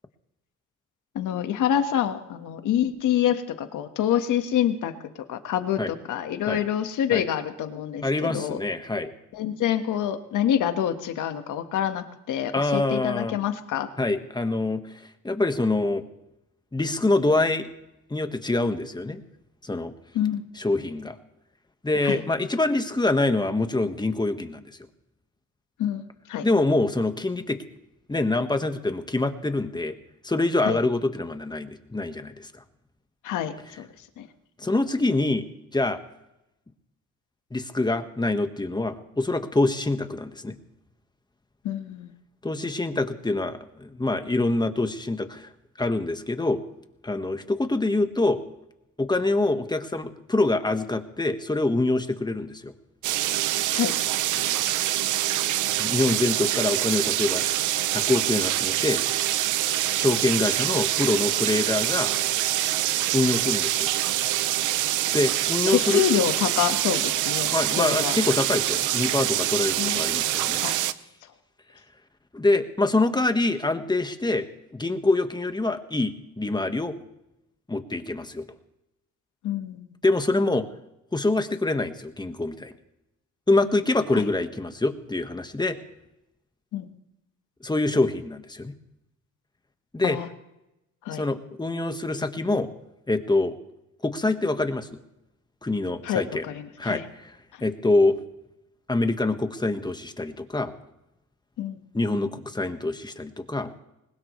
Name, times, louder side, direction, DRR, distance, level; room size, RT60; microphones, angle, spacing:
voice 1, 1.1-4.9 5.3-8.6 9.3-13.9 20.1-20.4 22.0-22.2 25.8-26.0 26.3-26.5 30.6-30.8 33.2-33.9 34.2-34.3 41.6-42.1 53.7-53.9 65.7-68.1 69.8-70.0 70.6-70.8 79.4-79.9 84.1-84.2 86.7-86.9 90.0-90.3 91.0-91.2 96.0-97.0 101.6-101.8, left 10 dB, 80° left, 8 dB, 1.6 m, -26 dB
voice 2, 8.0-9.1 12.5-13.3 14.0-16.0 16.7-17.7 18.1-19.2 19.6-19.9 20.6-21.2 21.8-24.8 26.4-27.6 28.1-30.0 30.2-32.5 34.6-35.4 35.7-36.0 37.5-40.5 42.4-45.5 45.8-46.6 47.0-48.4 49.0-52.7 55.8-57.5 57.9-59.0 59.9-62.1 63.1-63.9 65.1-66.0 67.5-70.6 72.3-77.0 77.7-78.4 80.0-80.7 81.1-82.7 83.5-85.8 87.6-88.7 89.9-90.2 91.1-92.7 93.1-93.5 94.0-94.9 95.6-96.4 96.8-97.3 97.6-98.2 98.9-100.7 101.9-103.7, left 2 dB, 15° left, 8 dB, 1.5 m, -25 dB
sound 1, 53.0-70.9, right 13 dB, 85° right, 0.8 m, -25 dB
21.5 x 19.5 x 3.2 m, 0.90 s
cardioid pair, 90°, 30 cm